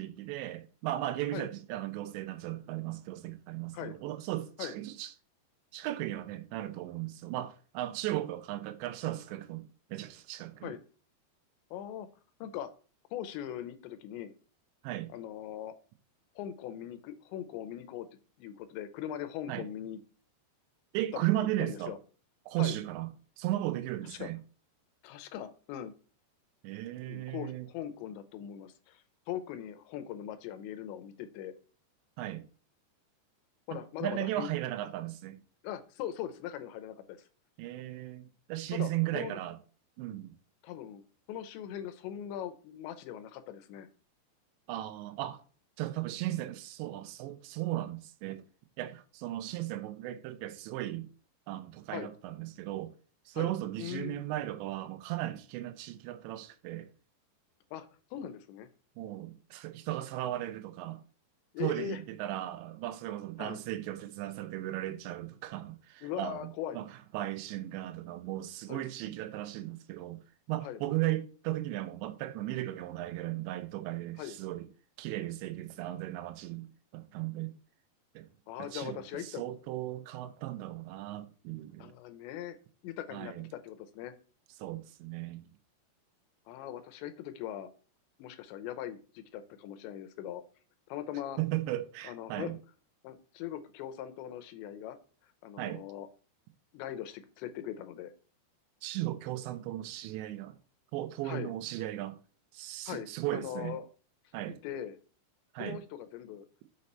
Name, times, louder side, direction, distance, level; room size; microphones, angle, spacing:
voice 1, 0.0-5.1 5.7-9.6 9.9-10.7 14.8-15.1 19.5-19.6 20.9-21.9 22.5-23.1 23.4-24.4 26.6-27.7 32.2-32.4 33.7-35.4 37.6-39.6 40.0-40.3 44.7-45.4 45.8-48.4 48.8-51.1 51.5-52.9 53.3-56.9 59.0-61.0 61.6-66.5 66.7-70.2 70.5-74.7 75.0-76.7 76.9-77.5 78.2-78.3 78.6-81.9 83.1-83.5 84.6-85.4 91.4-92.6 95.6-95.8 98.8-100.6 100.9-102.2 102.5-103.8 104.3-104.6 105.5-105.8, right 15 dB, 85° right, 2.9 m, -36 dB
voice 2, 11.7-12.1 12.4-12.7 13.1-14.3 15.1-15.7 16.4-18.1 18.4-20.0 21.1-21.2 21.6-22.0 22.6-22.8 24.1-24.3 25.0-25.9 27.0-31.5 33.7-34.5 35.6-37.3 38.7-39.4 40.6-41.0 41.3-43.9 51.9-52.1 53.3-53.5 53.8-54.2 57.7-58.7 61.5-62.0 63.4-63.6 66.0-66.8 68.7-68.8 70.6-70.8 74.2-74.4 78.5-79.4 81.8-82.6 82.8-84.1 86.5-87.7 88.2-90.4 90.9-91.4 92.0-92.6 93.0-95.0 95.4-96.1 96.7-98.1 101.2-101.5 102.9-103.9 104.5-105.0 105.6-106.5, left 11 dB, 85° left, 3.0 m, -40 dB
6.5 x 5.4 x 4.2 m
omnidirectional pair, 5.1 m